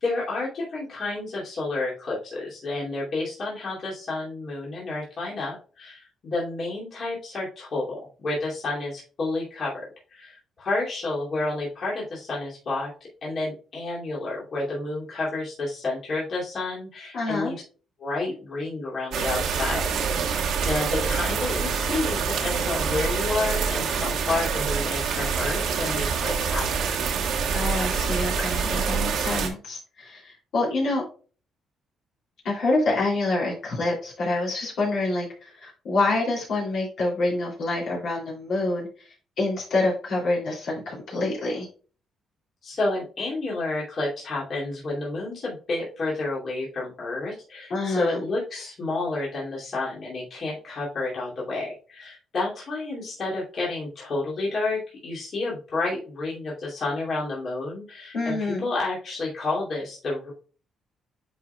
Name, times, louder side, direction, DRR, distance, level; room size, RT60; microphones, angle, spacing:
voice 1, 0.0-9.7 10.1-12.9 13.2-17.6 18.0-27.1 42.6-60.3, left 2 dB, 55° left, -5 dB, 2.5 m, -30 dB
voice 2, 17.1-17.5 27.5-31.0 32.4-38.9 39.4-41.7 47.7-48.2 58.1-58.7, left 2 dB, 70° left, -3 dB, 2.8 m, -26 dB
sound 1, 19.1-29.5, right 6 dB, 75° right, 1.2 m, -26 dB
10.0 x 4.4 x 2.3 m, 0.39 s
cardioid pair, 90°, 0 cm